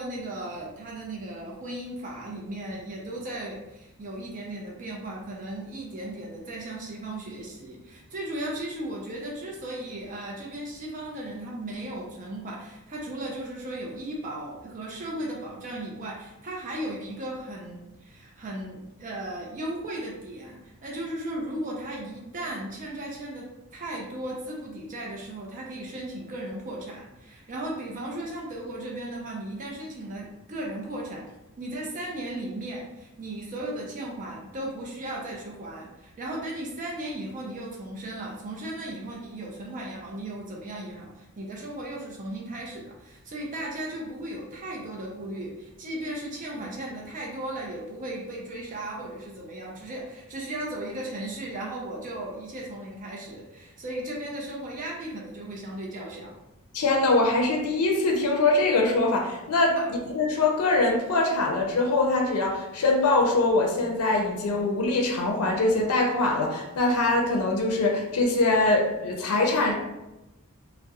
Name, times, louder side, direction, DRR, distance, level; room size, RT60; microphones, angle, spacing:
voice 1, 0.0-31.2 31.6-56.4 59.8-59.9, right 1 dB, 35° right, -3 dB, 0.4 m, -36 dB
voice 2, 56.7-69.7, left 2 dB, 85° left, 0 dB, 0.4 m, -23 dB
2.3 x 2.0 x 2.7 m, 0.96 s
head